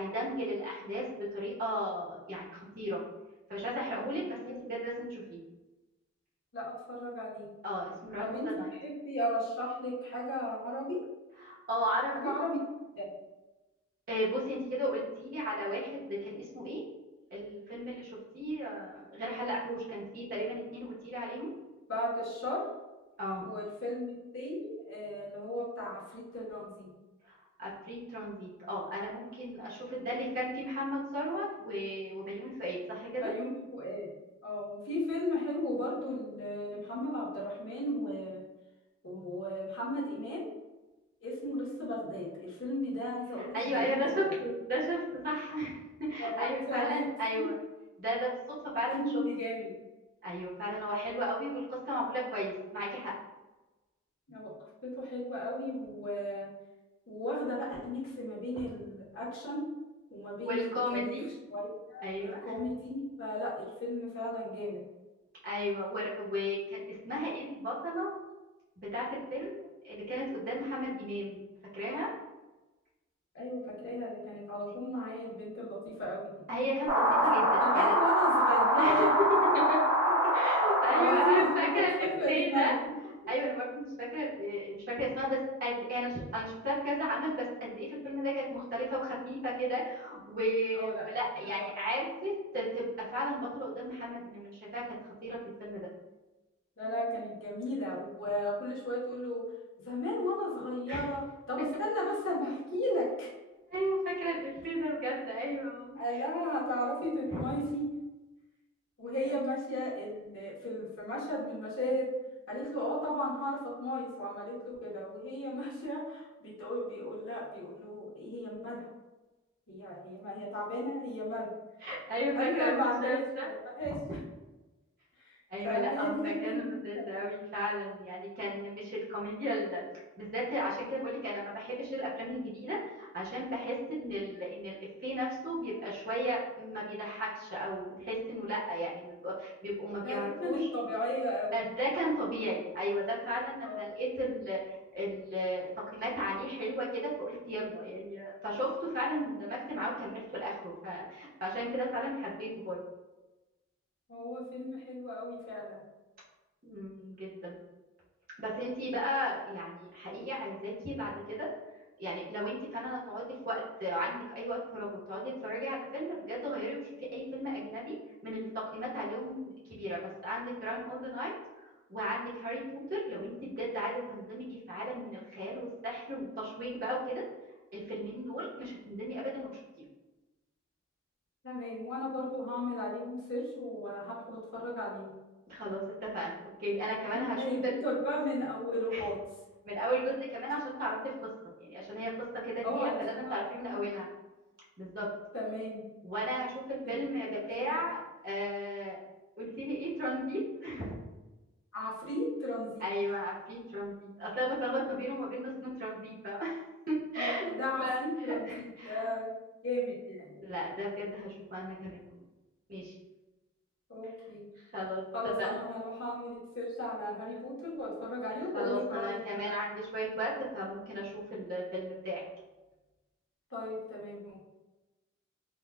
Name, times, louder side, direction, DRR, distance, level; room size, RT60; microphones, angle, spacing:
voice 1, 0.0-3.0 3.5-5.4 7.6-8.7 11.4-12.3 14.1-16.8 17.3-21.5 23.2-23.4 27.6-33.3 43.3-45.8 46.1-47.6 48.0-48.4 48.7-49.0 50.2-53.1 60.4-61.2 62.0-62.4 65.4-68.1 68.9-71.4 71.7-72.1 76.5-77.9 78.7-79.2 79.7-79.8 80.3-82.7 83.3-94.9 95.2-95.9 100.9-101.1 103.7-106.0 107.3-107.4 109.3-109.4 121.8-123.5 125.5-129.8 130.2-134.8 135.0-140.7 141.5-144.6 144.9-152.8 156.6-157.6 158.4-161.5 162.0-167.9 168.2-171.3 171.6-177.2 177.7-179.6 185.5-187.8 188.9-189.0 189.6-191.1 191.4-194.1 194.8-195.1 196.0-198.0 198.2-199.0 199.4-200.9 202.8-206.6 206.9-209.0 210.3-212.2 212.7-212.9 214.6-215.6 218.5-222.2, equal, 50° right, -6 dB, 1.1 m, -35 dB
voice 2, 6.5-7.5 8.2-8.5 8.8-11.0 12.1-12.6 12.9-13.1 21.9-22.7 23.4-26.9 33.2-34.1 34.4-38.5 39.0-40.5 41.2-44.4 46.2-47.1 47.3-47.5 48.9-49.7 54.3-54.5 54.8-56.5 57.1-59.6 60.1-61.2 61.5-64.8 73.3-76.3 77.1-79.1 80.4-80.5 80.8-82.9 90.7-91.1 91.5-91.7 96.8-99.4 99.8-103.3 105.9-107.8 109.0-112.1 112.5-118.9 119.7-121.5 122.3-123.9 125.2-127.0 140.0-141.6 143.6-143.9 154.1-155.8 181.4-185.1 186.8-189.2 192.6-193.4 193.7-193.8 195.3-195.9 196.8-196.9 197.2-197.8 201.7-202.9 207.2-209.3 209.6-210.4 213.9-214.5 215.1-219.4 223.5-224.4, left 1 dB, 85° left, -6 dB, 1.2 m, -35 dB
sound 1, 76.9-81.9, equal, 20° right, 0.6 m, -26 dB
4.2 x 2.4 x 2.3 m, 1.1 s
head